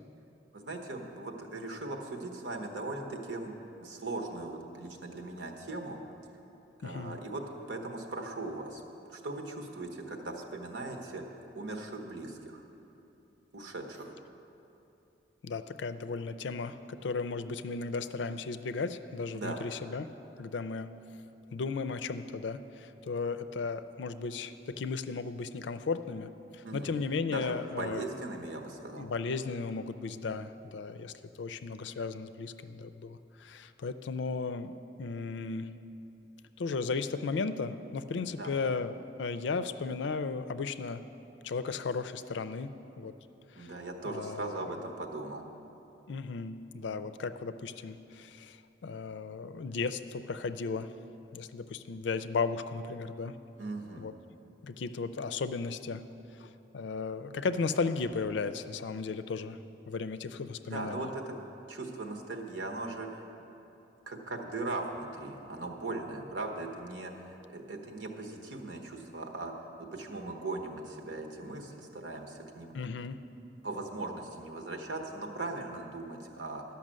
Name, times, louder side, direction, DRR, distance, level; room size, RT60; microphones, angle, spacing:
voice 1, 0.5-3.5 3.8-6.0 6.8-8.8 9.1-12.6 13.5-14.1 19.3-19.6 26.6-27.0 27.3-29.1 38.2-38.5 43.6-45.4 53.6-54.1 60.6-61.2 61.7-63.3 64.1-69.6 69.9-72.7 73.6-76.6, right 2 dB, 75° right, 2 dB, 1.1 m, -39 dB
voice 2, 6.8-7.2 15.4-20.1 20.4-20.9 21.5-28.0 29.0-35.7 36.6-38.9 39.2-41.0 41.4-42.7 43.0-43.1 43.6-43.7 44.0-44.6 46.1-48.6 48.8-50.9 51.3-53.3 54.0-54.1 54.6-56.0 56.4-59.6 59.9-61.1 72.7-73.2, left 4 dB, 75° left, 11 dB, 0.4 m, -35 dB
12.0 x 5.8 x 7.5 m, 2.9 s
head